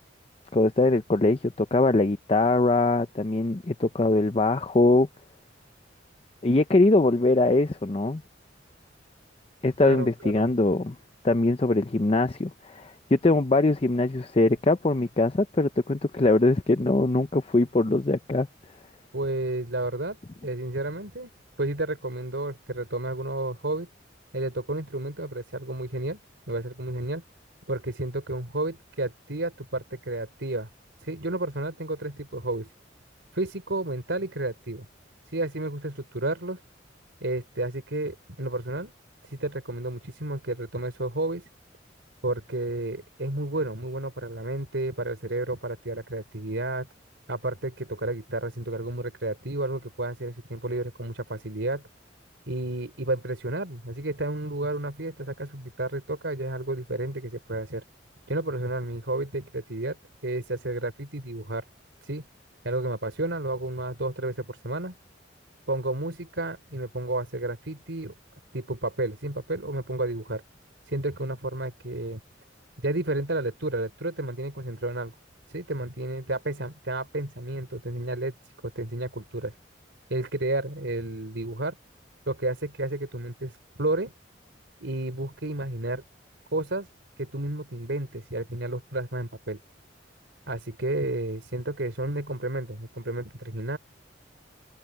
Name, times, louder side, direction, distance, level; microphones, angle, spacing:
voice 1, 0.5-5.1 6.4-8.2 9.6-10.9 11.2-18.5, left 2 dB, 30° left, 0.6 m, -22 dB
voice 2, 19.1-20.2 20.4-21.3 21.6-23.9 24.3-26.2 26.5-27.2 27.7-30.7 31.0-32.7 33.3-34.9 35.3-36.6 37.2-38.9 39.3-41.4 42.2-46.9 47.3-51.8 52.5-57.8 58.3-60.0 60.2-61.6 62.1-62.2 62.6-64.9 65.7-68.1 68.5-70.4 70.9-72.2 72.8-75.1 75.5-78.3 78.8-79.5 80.1-81.8 82.3-83.5 83.8-84.1 84.8-86.0 86.5-86.9 87.2-89.6 90.5-93.8, right 2 dB, 80° right, 3.4 m, -31 dB
head